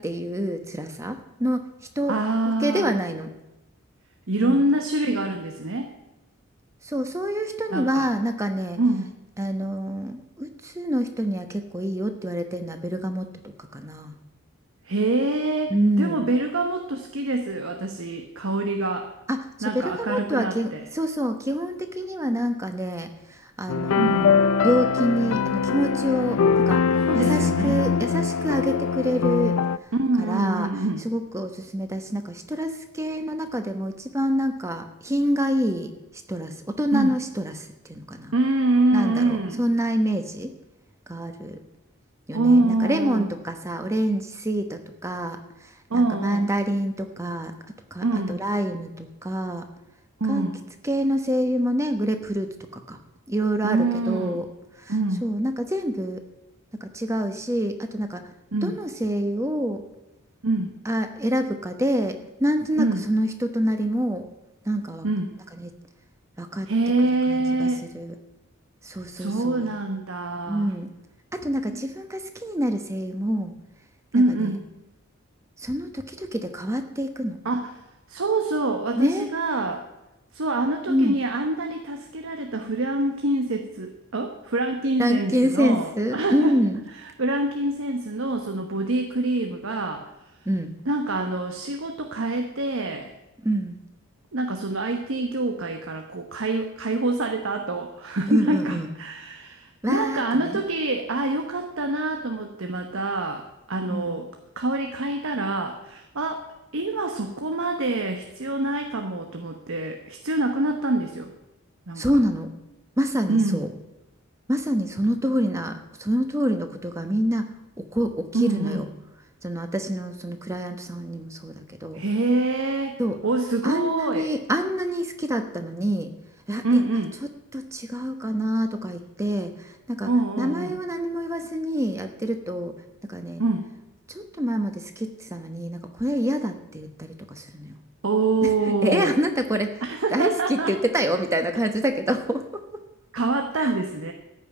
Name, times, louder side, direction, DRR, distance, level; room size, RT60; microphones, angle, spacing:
voice 1, 0.0-1.7 2.0-2.1 2.4-3.3 4.4-4.6 6.8-8.8 9.4-13.3 13.7-14.1 15.7-16.2 19.3-24.3 24.6-26.8 27.1-29.6 30.2-35.9 36.3-38.3 38.9-40.5 41.1-41.6 42.3-47.5 47.9-49.6 50.3-50.5 50.8-53.0 53.3-54.4 54.8-54.9 55.2-56.2 56.7-58.2 58.6-59.8 60.8-64.3 64.6-65.1 65.5-65.7 66.4-66.7 67.3-68.1 68.8-69.7 70.5-70.9 71.3-73.5 74.1-74.6 75.6-77.4 79.0-79.3 80.9-81.2 85.0-86.8 90.4-90.7 93.4-93.8 98.3-98.9 99.8-100.6 103.9-104.2 112.0-112.5 113.0-113.7 114.5-118.9 119.4-122.0 123.0-123.2 123.6-126.1 126.5-126.8 127.5-130.1 130.4-132.7 133.0-133.4 134.1-137.7 138.4-139.8 140.1-142.6 143.6-143.7, equal, 15° right, 7 dB, 1.0 m, -27 dB
voice 2, 2.1-2.9 4.3-5.9 7.7-8.1 8.8-9.1 14.8-19.1 19.6-20.8 24.0-24.3 27.0-27.8 29.9-31.0 36.9-37.1 38.3-39.6 42.3-43.3 45.9-46.5 48.0-48.4 50.2-50.6 53.6-54.4 54.9-55.3 58.5-58.8 60.4-60.7 62.8-63.0 65.0-65.3 66.7-67.8 69.1-70.7 74.1-74.6 77.4-77.7 78.1-79.8 80.3-86.6 87.2-90.0 90.9-93.1 94.3-103.4 103.7-104.3 104.6-106.4 106.7-111.3 111.9-112.0 113.3-113.6 118.3-118.8 121.9-124.3 126.6-127.2 130.1-130.8 133.4-133.7 138.0-139.1 139.8-140.7 143.1-144.1, right 2 dB, 75° right, 5 dB, 1.1 m, -25 dB
sound 1, 23.7-29.8, left 6 dB, 90° left, 0.4 m, -22 dB
14.0 x 5.7 x 9.4 m, 0.98 s
head